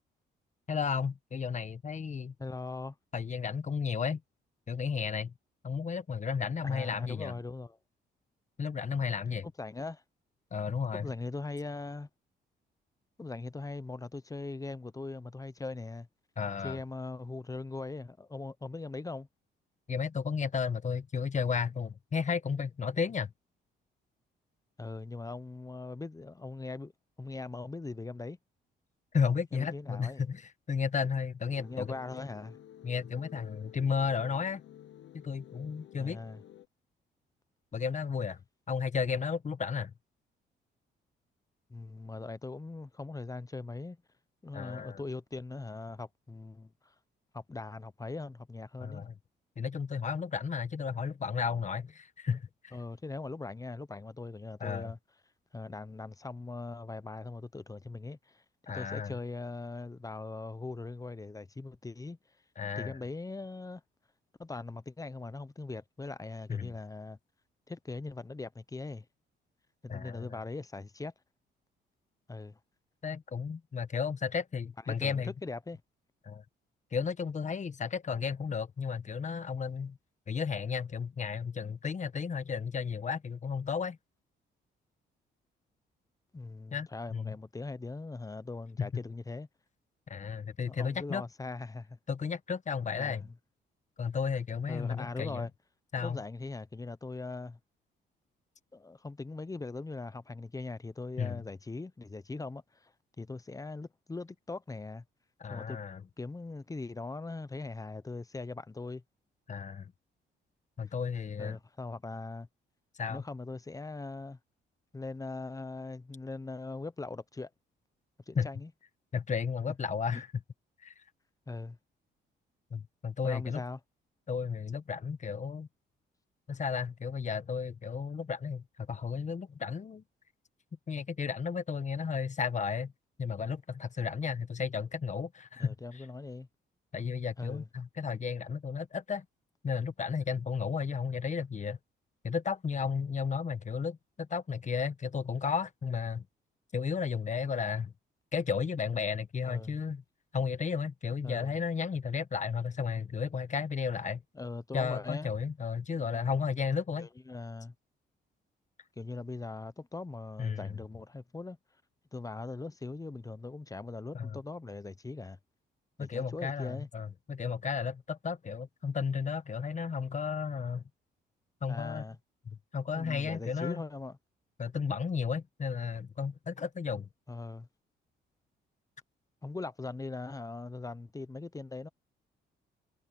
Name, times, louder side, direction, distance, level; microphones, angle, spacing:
voice 1, 0.7-2.3 3.1-4.2 4.7-5.3 5.6-7.3 8.6-9.5 10.5-11.1 16.4-16.8 19.9-23.3 29.1-32.0 32.8-34.6 35.1-36.2 37.7-38.4 38.7-39.9 44.5-45.0 48.8-49.1 49.6-52.8 54.6-54.9 58.7-59.2 62.6-63.0 66.5-66.7 69.9-70.4 73.0-75.3 76.2-76.4 76.9-80.0 80.3-84.0 86.7-87.3 88.8-89.0 90.1-91.2 92.1-93.3 94.0-95.5 95.9-96.2 101.2-101.4 105.4-106.0 109.5-109.9 110.8-111.6 113.0-113.2 118.4-118.5 119.1-120.3 120.8-120.9 122.7-123.6 124.3-125.7 126.5-130.0 130.9-132.9 133.2-136.1 136.9-139.2 139.6-141.8 142.2-146.2 146.7-147.9 148.3-150.0 150.3-154.2 154.7-157.1 160.4-160.7 164.1-164.4 166.0-170.8 171.6-172.0 172.5-173.8 174.6-177.1, left 6 dB, 35° left, 1.3 m, -33 dB
voice 2, 2.4-2.9 6.6-7.8 9.4-10.0 10.9-12.1 13.2-16.1 16.6-19.3 24.8-26.9 27.2-28.4 29.5-30.2 31.6-32.6 36.0-36.4 41.7-44.0 44.4-46.9 47.3-49.1 52.7-55.0 55.5-58.4 58.7-62.2 62.8-63.8 64.4-67.2 67.7-69.0 69.8-71.1 72.3-72.6 74.9-75.8 86.3-89.5 90.7-92.0 93.0-93.3 94.7-95.5 96.0-97.6 98.7-102.9 103.2-105.0 105.5-105.8 106.2-109.0 111.4-112.5 113.1-114.4 114.9-117.5 118.3-118.7 120.1-120.2 121.5-121.8 123.2-123.8 135.6-136.5 137.4-137.7 149.4-149.8 151.2-151.6 154.3-155.3 155.9-156.3 157.0-157.7 159.0-161.6 162.1-165.4 166.0-166.9 171.7-172.2 172.9-174.2 177.3-177.7 179.4-181.9, left 3 dB, 15° left, 0.9 m, -41 dB
sound 1, 31.5-36.7, left 11 dB, 65° left, 0.8 m, -52 dB
cardioid pair, 90°, 20 cm